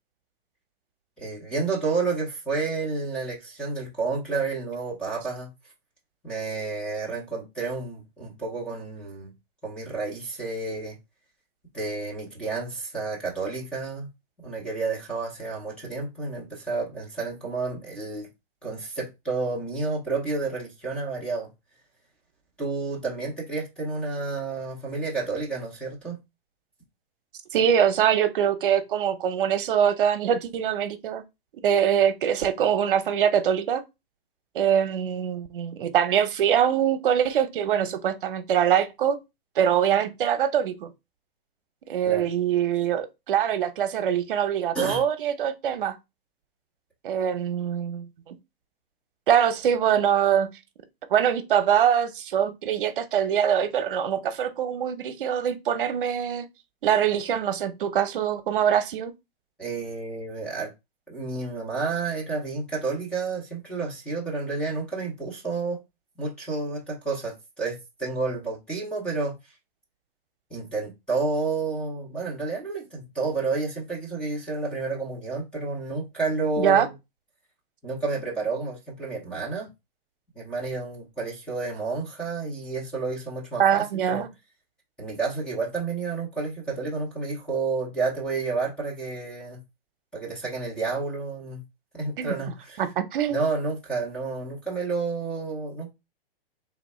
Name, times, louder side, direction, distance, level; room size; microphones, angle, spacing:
voice 1, 1.2-5.5 6.2-9.3 9.6-11.0 11.7-14.1 14.4-18.3 18.6-21.5 22.6-26.2 42.0-42.3 44.7-45.0 59.6-60.7 61.1-65.8 66.2-69.5 70.5-76.9 77.8-79.7 80.4-84.3 85.0-89.6 90.1-91.6 91.9-92.9 93.3-95.9, right 3 dB, 5° left, 0.6 m, -30 dB
voice 2, 27.5-31.2 31.6-33.8 34.5-39.2 39.6-40.9 41.9-46.0 47.0-48.4 49.3-50.5 51.1-56.5 56.8-59.1 76.6-76.9 83.6-84.3 92.2-92.3 92.8-93.4, right 9 dB, 60° right, 0.8 m, -23 dB
3.4 x 2.9 x 4.1 m
hypercardioid pair, 175°, 30 cm